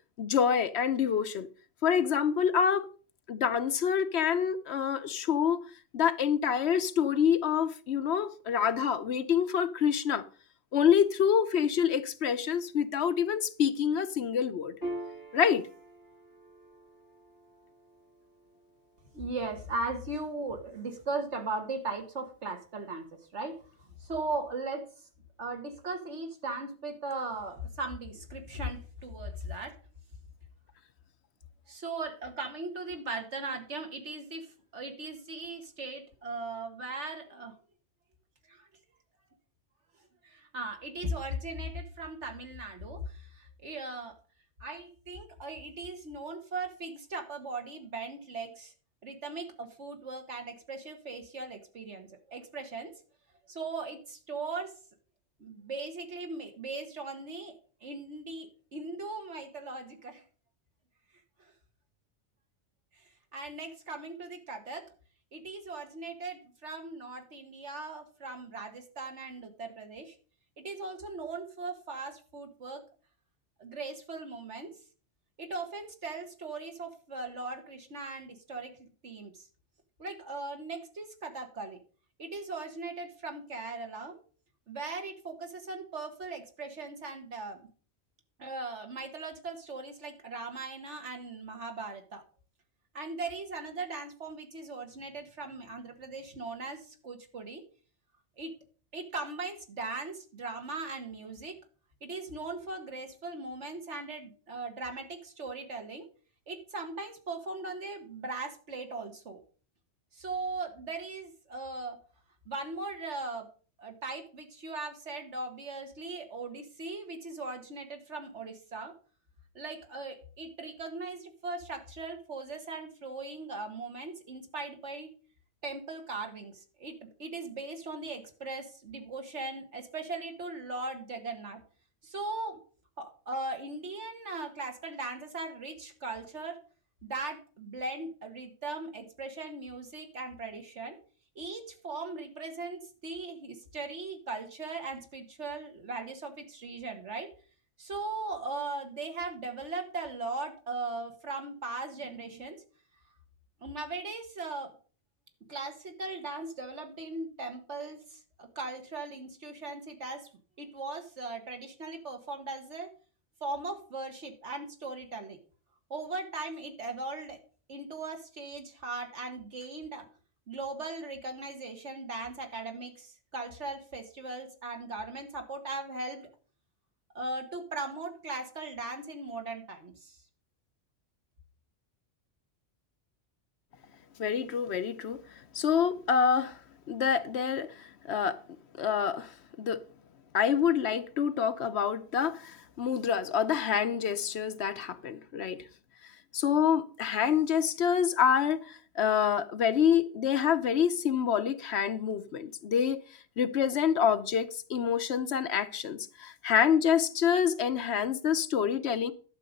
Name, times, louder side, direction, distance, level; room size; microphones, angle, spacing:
voice 1, 0.2-1.5 1.8-2.9 3.3-5.6 5.9-10.2 10.7-14.8 15.3-15.6 184.2-186.6 186.9-188.4 188.8-189.3 189.6-189.8 190.3-195.6 196.3-203.0 203.4-209.1, left 8 dB, 70° left, 1.0 m, -27 dB
Piano, 14.8-21.7, right 1 dB, 40° left, 2.8 m, -46 dB
voice 2, 19.1-24.9 25.4-29.8 31.7-37.6 38.5-38.7 40.2-44.2 44.6-48.7 49.0-52.9 53.5-54.7 55.4-60.2 63.0-63.1 63.3-64.9 65.3-70.1 70.6-72.8 73.6-74.7 75.4-79.5 80.0-81.8 82.2-84.2 84.7-87.6 88.4-92.2 92.9-97.6 98.4-98.5 98.9-101.6 102.0-106.1 106.5-109.4 110.1-112.0 112.5-113.5 113.8-118.9 119.6-125.1 125.6-131.6 132.0-132.6 133.0-136.6 137.0-141.0 141.4-147.3 147.8-152.6 153.6-154.7 155.5-160.3 160.6-162.9 163.4-165.4 165.9-167.4 167.7-170.1 170.5-176.3 177.2-180.2, right 3 dB, 75° right, 2.0 m, -38 dB
11.5 x 6.6 x 5.3 m
omnidirectional pair, 1.2 m